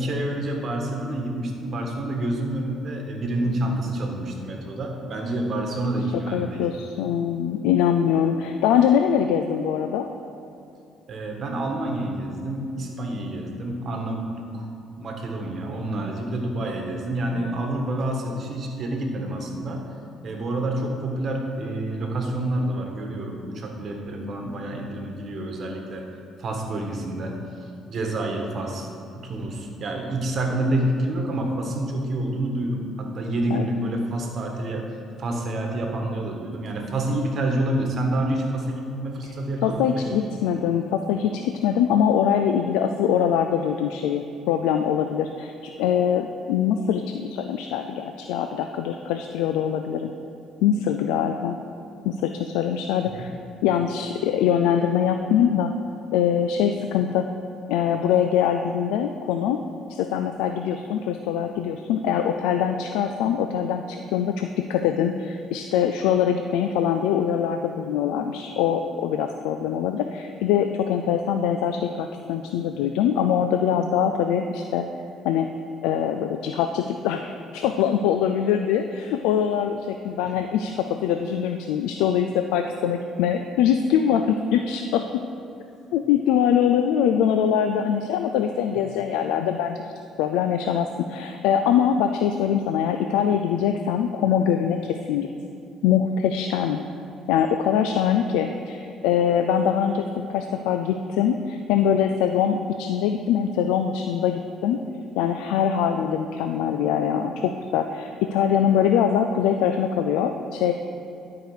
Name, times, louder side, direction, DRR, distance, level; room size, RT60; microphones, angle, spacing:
voice 1, 0.0-6.7 11.1-14.7 15.0-19.8 20.2-26.0 26.4-27.4 27.9-34.8 35.2-40.0 53.1-53.3 80.2-80.3, right 1 dB, 50° right, 2 dB, 1.5 m, -28 dB
voice 2, 6.3-10.1 33.5-33.7 39.6-45.5 45.8-50.1 50.6-51.6 52.0-53.3 53.6-55.7 56.1-57.3 57.7-59.6 59.9-74.8 75.2-75.5 75.8-85.0 85.9-95.3 95.8-96.8 97.3-104.8 105.2-110.7, left 8 dB, 90° left, 6 dB, 0.3 m, -23 dB
11.5 x 4.8 x 4.9 m, 2.7 s
supercardioid pair, 80°, 0 cm